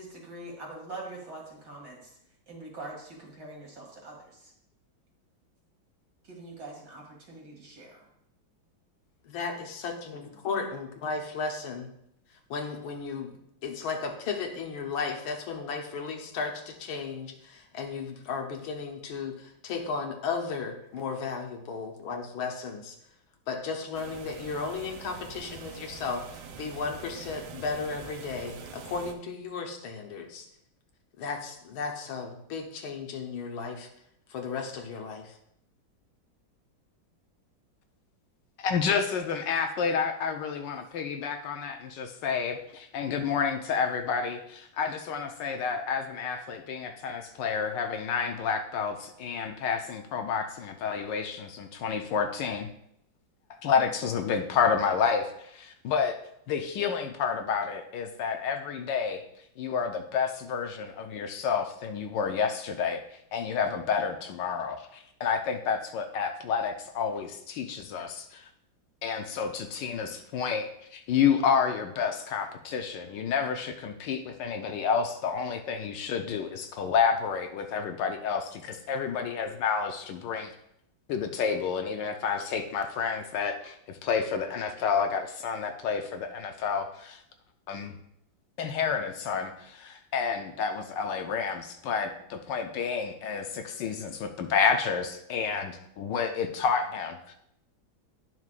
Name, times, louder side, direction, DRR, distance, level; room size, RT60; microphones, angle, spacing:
voice 1, 0.0-2.1 2.5-4.5 6.3-8.1, right 2 dB, 60° right, -2 dB, 2.8 m, -43 dB
voice 2, 9.2-11.9 12.3-13.3 13.6-23.0 23.5-30.5 31.2-33.9 34.3-35.4, left 4 dB, 90° left, 3 dB, 1.8 m, -35 dB
sound 1, 23.9-29.1, right 6 dB, 90° right, 1.5 m, -44 dB
voice 3, 38.6-52.7 53.6-56.2 56.5-59.2 59.6-63.0 63.3-68.5 69.0-80.5 81.1-87.2 87.7-87.9 88.6-97.3, left 6 dB, 75° left, 6 dB, 1.2 m, -30 dB
11.0 x 5.9 x 2.4 m, 0.76 s
omnidirectional pair, 2.1 m